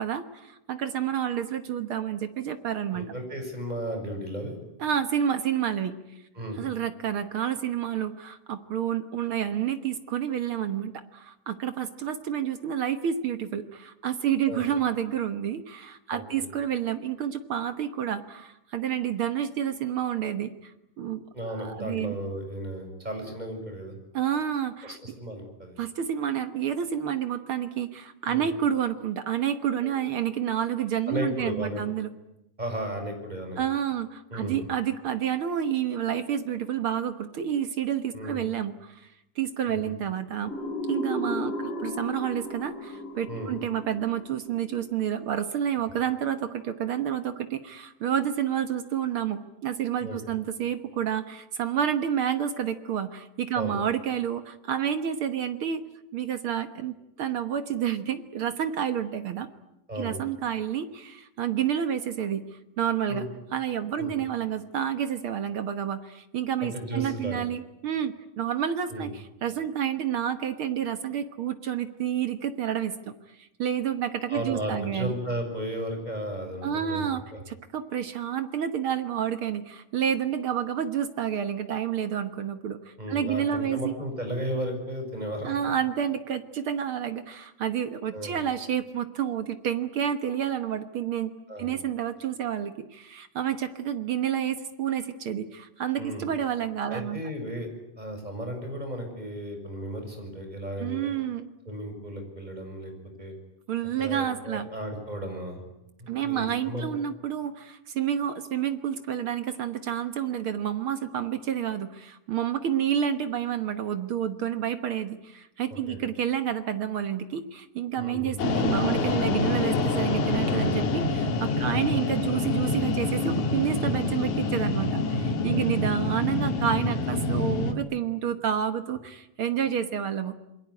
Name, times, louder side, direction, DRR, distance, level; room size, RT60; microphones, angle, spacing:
voice 1, 0.0-3.1 4.8-5.9 6.6-20.7 21.0-22.1 24.1-25.0 25.8-32.1 33.6-39.1 39.3-40.5 40.9-55.8 56.1-59.5 59.9-62.4 62.8-63.2 63.5-75.1 76.6-83.9 85.4-91.3 91.6-97.2 100.8-101.5 103.7-104.6 106.1-130.3, right 9 dB, 55° right, 9 dB, 1.6 m, -29 dB
voice 2, 2.9-4.6 6.3-6.6 14.5-14.6 16.1-16.5 21.3-23.9 24.8-25.8 28.3-28.5 29.8-29.9 31.1-31.8 32.6-33.6 34.3-34.6 38.1-38.4 39.7-39.9 43.3-43.5 50.0-50.2 53.5-53.8 59.9-60.2 63.1-63.3 64.0-64.1 66.6-67.4 68.9-69.1 74.3-77.0 77.3-77.4 83.0-85.6 88.1-88.4 91.5-91.8 96.0-96.3 96.9-97.7 98.0-101.1 101.6-102.9 103.2-103.3 104.0-105.6 106.0-106.9 115.9-116.0 118.0-118.3 121.7-121.8 125.5-125.8, right 1 dB, 10° right, 4 dB, 6.6 m, -34 dB
sound 1, 40.5-45.2, left 1 dB, 85° left, 9.1 m, -34 dB
Stream Train Station Noises, 118.4-127.7, left 3 dB, 65° left, 3.5 m, -26 dB
27.5 x 22.5 x 9.7 m, 0.86 s
omnidirectional pair, 3.7 m